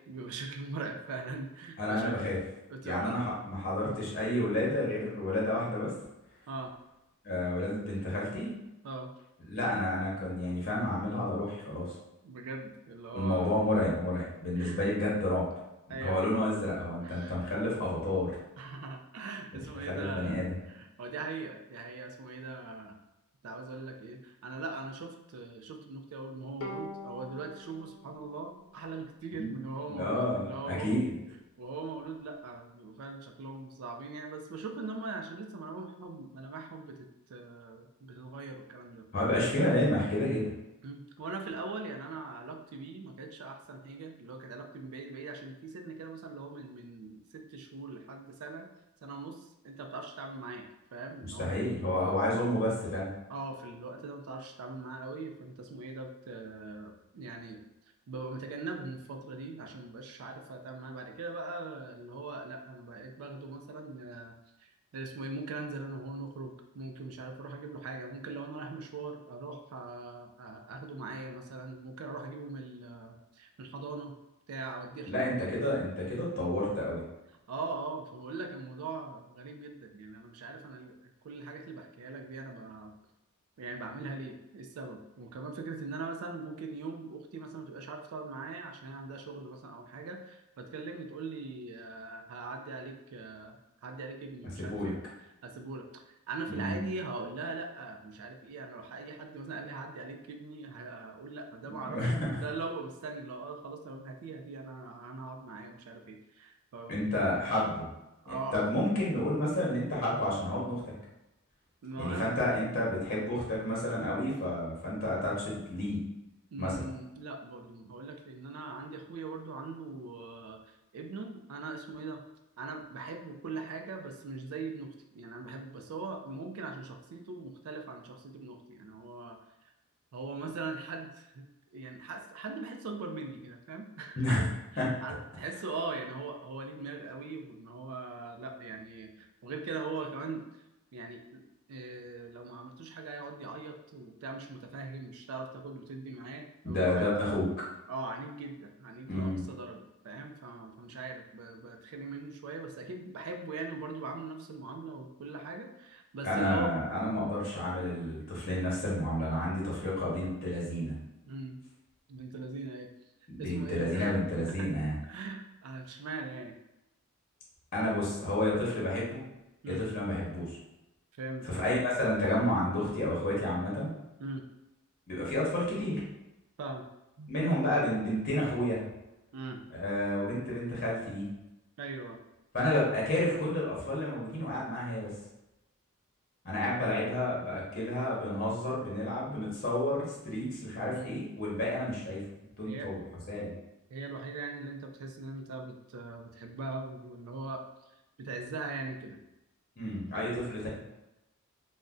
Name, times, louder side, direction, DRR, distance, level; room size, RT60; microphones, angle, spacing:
voice 1, 0.0-2.2 2.7-3.2 6.5-6.7 8.8-9.1 12.2-13.5 14.6-14.8 15.9-16.3 17.0-17.5 18.6-23.0 23.4-31.0 31.6-39.1 40.8-48.7 49.0-51.6 53.3-57.6 58.1-64.3 64.6-74.1 74.5-75.5 77.5-83.0 83.6-93.6 93.8-107.0 108.2-108.6 111.8-112.3 116.5-120.6 120.9-122.2 122.6-129.4 130.1-131.5 131.7-134.5 134.7-140.4 140.9-141.4 141.7-147.1 147.9-149.8 150.0-156.7 157.1-157.2 161.3-161.6 162.1-162.9 163.4-164.2 164.5-164.7 165.1-166.5 169.6-169.9 171.2-171.5 174.2-174.4 176.6-176.8 177.2-177.3 179.3-179.6 181.8-182.2 186.7-186.9 190.9-191.1 192.6-192.9 193.9-197.6 198.2-199.2, right 3 dB, 80° right, 4 dB, 0.4 m, -41 dB
voice 2, 1.8-2.4 2.8-5.9 7.2-8.5 9.5-11.9 13.1-15.5 16.0-18.4 19.7-20.5 29.4-29.5 29.9-31.2 39.1-40.5 51.4-53.1 75.1-77.0 94.6-94.9 96.5-96.8 101.7-102.4 106.9-107.9 108.3-110.8 112.0-116.0 116.6-116.8 134.2-134.4 134.8-134.9 146.6-147.5 149.1-149.4 156.2-160.9 163.3-164.9 167.7-169.2 169.8-170.6 171.5-173.9 175.1-176.0 177.3-178.8 179.7-181.3 182.5-185.1 186.4-192.2 192.6-193.0 193.3-193.5 199.8-200.7, left 1 dB, 40° left, -4 dB, 0.8 m, -31 dB
Bowed string instrument, 26.6-29.9, left 1 dB, 70° left, 0.5 m, -45 dB
2.5 x 2.1 x 3.5 m, 0.92 s
head